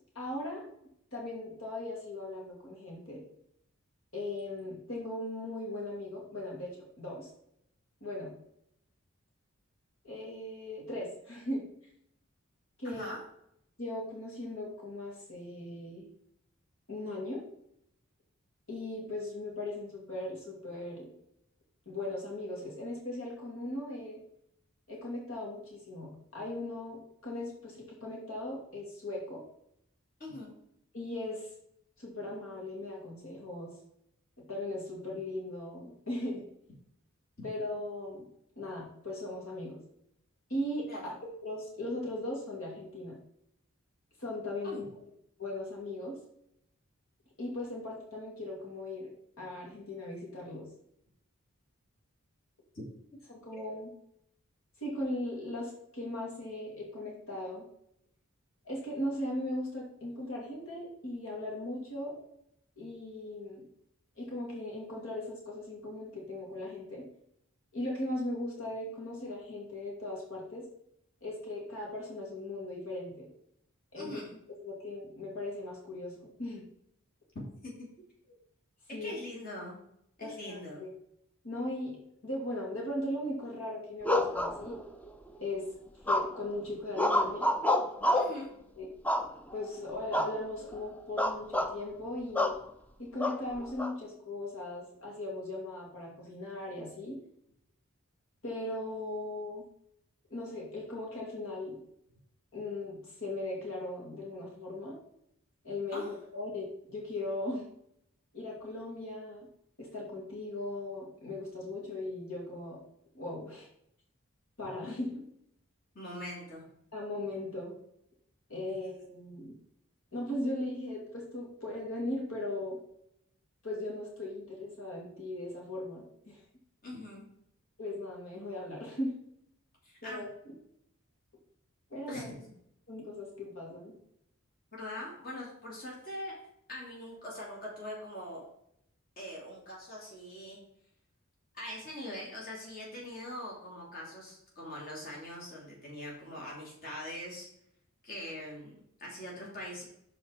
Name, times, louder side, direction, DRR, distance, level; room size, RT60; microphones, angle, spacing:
voice 1, 0.1-0.6 1.1-3.2 4.1-7.3 8.0-8.3 10.0-11.6 12.8-13.1 13.8-16.1 16.9-17.4 18.7-21.1 21.9-24.2 24.9-29.4 30.9-31.5 32.0-33.7 34.5-36.4 37.4-38.2 38.6-39.8 40.5-41.1 41.4-43.2 44.2-44.9 45.4-46.2 47.4-49.1 49.4-50.7 53.3-53.9 54.8-57.6 58.6-62.1 62.8-63.7 64.2-67.0 67.7-70.6 71.2-73.3 73.9-74.2 74.5-76.6 78.9-79.1 80.2-80.9 81.4-82.0 82.2-84.8 85.4-85.7 86.1-87.5 88.8-88.9 89.5-92.5 93.0-97.2 98.4-99.6 100.3-101.8 102.5-105.0 105.6-107.7 108.3-109.5 109.8-112.8 113.1-113.7 114.6-115.1 116.9-117.8 118.5-119.5 120.1-122.8 123.6-126.4 127.8-129.2 130.0-130.3 131.9-132.3 132.9-133.9, left 1 dB, 75° left, -2 dB, 2.9 m, -38 dB
voice 2, 12.8-13.2 30.2-30.5 40.9-41.1 44.6-44.9 53.5-53.7 73.9-74.4 77.6-77.7 78.3-78.4 79.0-79.8 80.2-80.8 88.1-88.5 105.9-106.1 115.9-116.7 126.8-127.3 129.8-130.2 132.1-132.3 134.7-136.4 136.7-138.4 139.2-140.6 141.5-147.5 148.0-149.8, left 1 dB, 45° left, -4 dB, 2.9 m, -42 dB
sound 1, 84.0-85.1 86.1-86.5 87.0-88.4 89.1-89.6 90.1-90.4 90.7-90.8 91.2-91.7 92.4-92.6 93.2-93.9, left 1 dB, 5° left, 0.5 m, -28 dB
12.5 x 4.3 x 4.4 m, 0.73 s
head